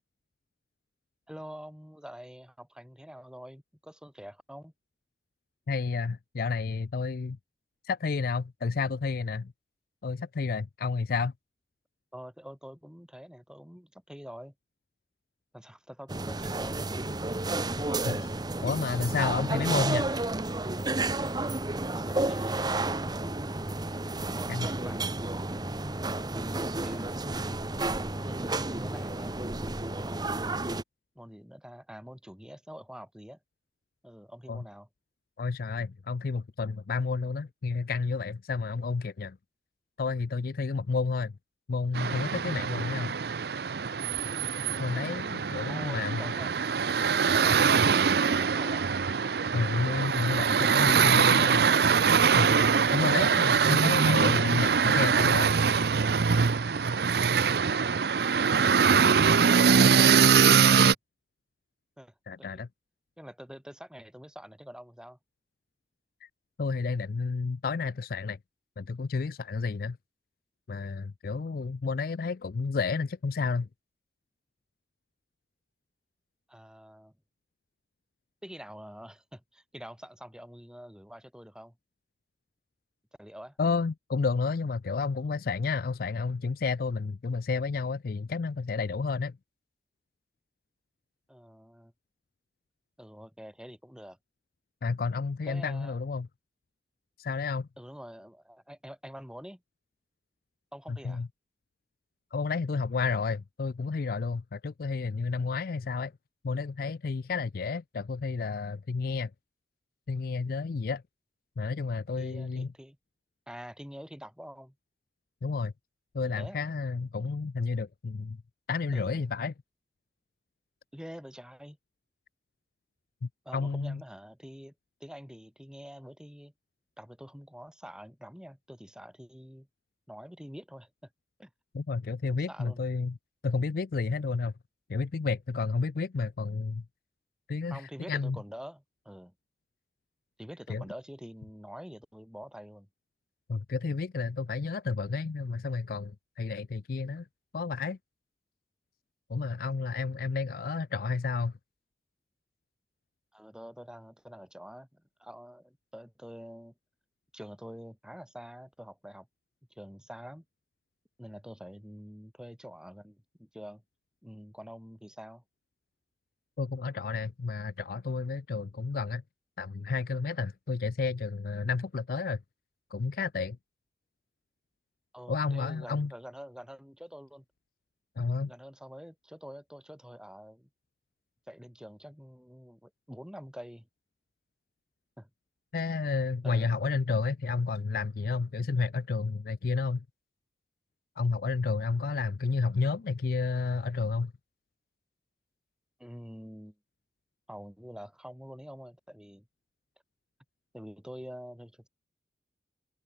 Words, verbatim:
Hello ông, dạo này học hành thế nào rồi? Có suôn sẻ không? Hay à, dạo này tôi sắp thi nào, tuần sau tôi thi nè, tôi sắp thi rồi. Ông thì sao? Ờ, thế, ờ, tôi cũng thế này, tôi cũng sắp thi rồi. Tại sao, tại sao tôi quên mất nhỉ? Ủa mà tuần sau ông thi mấy môn nha? Căng vậy. Môn gì nữa ta? À, môn chủ nghĩa xã hội khoa học gì á? Ừ, ông thi Ủa, môn nào? ôi trời ơi, ông thi một tuần mà ba môn luôn á, nghe căng như vậy, sao mà ông ôn kịp nhỉ? Tôi thì tôi chỉ thi có một môn thôi, môn phân tích cái mạng luôn thấy không? Môn đấy kiểu Ồ, mà giỏi vậy. ừ, môn hình như là kiểu cái môn đấy á, tôi thấy nó bị phải theo tay rồi. Ờ, Trời, tôi, trời đất. Tức là tôi, tôi, tôi sát ngày tôi mới soạn này, thế còn ông thì sao? Tôi thì đang định tối nay tôi soạn này, mình tôi cũng chưa biết soạn cái gì nữa, mà kiểu môn đấy thấy cũng dễ nên chắc không sao đâu. À, thế khi nào, ờ, khi nào ông soạn xong thì ông ờ, gửi qua cho tôi được không? Tài liệu á. Ờ cũng được nữa, nhưng mà kiểu ông cũng phải soạn nha, ông soạn ông chuyển xe tôi, mình kiểu mình share với nhau á thì chắc nó sẽ đầy đủ hơn á. Ờ, ừ, ok, thế thì cũng được. À còn ông thi Thế, anh văn rồi ờ, đúng không? Sao đấy ông? ừ đúng rồi, anh, anh, anh văn muốn ý. Ông không thi à? Môn đấy thì tôi học qua rồi, tôi cũng có thi rồi luôn, hồi trước tôi thi hình như năm ngoái hay sao ấy. Môn đấy tôi thấy thi khá là dễ, đợt tôi thi là thi nghe, thi nghe với gì á, mà nói chung là tôi. Thi, thi, thi. À, thi nhớ thi đọc phải không? Đúng rồi, tôi làm Thế, khá, cũng hình như được ừ, tám điểm rưỡi thì ừ, phải. ghê vậy trời. Ờ, mà công Ông. nhận hả, thi tiếng Anh thì thi nghe với thi đọc thì tôi không có sợ lắm nha. Tôi chỉ sợ thi nói với thi viết thôi. Đúng rồi, kiểu theo viết Sợ mà luôn. tôi tôi không biết viết gì hết luôn không, kiểu biết tiếng Việt tôi còn không biết viết mà còn tiếng Không, thi tiếng viết thì tôi Anh. còn đỡ. Ừ, thi viết thì tôi kiểu còn đỡ chứ thi nói thì tôi bó tay luôn. ờ, kiểu theo viết là tôi phải nhớ từ vựng ấy, mà sao mà còn thầy này thầy kia nó khó vãi. Ủa mà ông là em em đang ở trọ hay sao? Ờ, tôi, tôi đang tôi đang ở chỗ ờ, tôi, tôi trường của tôi khá là xa, tôi học đại học trường xa lắm nên là tôi phải thuê trọ ở gần trường. Ừ, còn ông thì sao? Tôi cũng ở trọ nè, mà trọ tôi với trường cũng gần á, tầm hai ki lô mét, à tôi chạy xe chừng ờ, năm phút là tới rồi, cũng khá là tiện. Ủa Ờ, ông ở thế gần ông gần gần hơn gần hơn chỗ tôi luôn, ờ, gần hơn so với chỗ tôi tôi chỗ tôi ở chạy lên trường chắc bốn năm cây. thế ngoài giờ Ừ, học ở trên trường ấy thì ông còn làm gì nữa không, kiểu sinh hoạt ở trường này kia nữa không? Ông học ở trên trường ông có làm kiểu như học nhóm này kia ở trường không? ừm, hầu như là không luôn đấy ông ơi, tại vì tại vì tôi ờ,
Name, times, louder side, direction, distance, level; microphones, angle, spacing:
voice 1, 1.3-4.7 12.1-14.5 15.5-16.8 21.9-23.5 24.3-25.6 26.2-27.2 27.9-30.4 31.2-33.4 34.0-34.9 45.7-46.6 62.0-62.7 63.2-65.2 76.5-77.1 78.4-81.8 83.2-83.6 91.3-91.9 93.0-94.2 95.5-96.0 97.8-99.6 100.7-101.2 112.2-113.0 113.5-114.7 116.2-116.6 118.9-119.3 120.9-121.8 123.4-124.7 125.0-126.5 127.0-129.7 130.1-130.9 131.4-131.5 132.2-132.8 137.7-139.3 140.4-142.9 153.3-156.7 157.3-159.3 159.8-160.4 161.2-163.8 164.2-165.4 175.1-177.4 178.4-180.7 181.5-183.9 185.2-185.3 186.4-186.7 196.0-196.8 197.5-199.5 200.7-201.9, equal, 5° right, 7.5 m, -46 dB
voice 2, 5.7-7.4 7.8-9.5 10.0-11.3 18.0-18.3 18.6-20.1 24.5-24.7 34.5-34.6 35.4-39.4 40.0-41.3 41.7-43.1 44.8-46.2 49.5-51.6 52.3-52.5 52.9-55.5 62.3-62.7 66.2-66.3 66.6-68.4 68.8-70.0 70.7-73.7 83.6-89.4 94.8-96.3 97.2-97.7 100.9-101.3 102.3-106.1 106.4-109.3 110.1-111.0 111.6-112.7 115.4-115.7 116.1-118.4 118.7-119.5 123.2-124.0 131.7-133.2 133.4-134.5 134.9-136.8 137.5-137.8 138.1-138.4 140.7-140.8 143.5-147.3 147.5-148.0 149.3-151.5 166.6-169.2 169.6-172.4 172.9-173.6 175.3-176.1 178.2-178.5 185.7-190.0 191.2-194.3, left 4 dB, 55° left, 0.4 m, -31 dB
sound 1, 16.1-30.8, right 2 dB, 25° right, 1.4 m, -31 dB
sound 2, 41.9-60.9, right 6 dB, 60° right, 0.6 m, -23 dB
head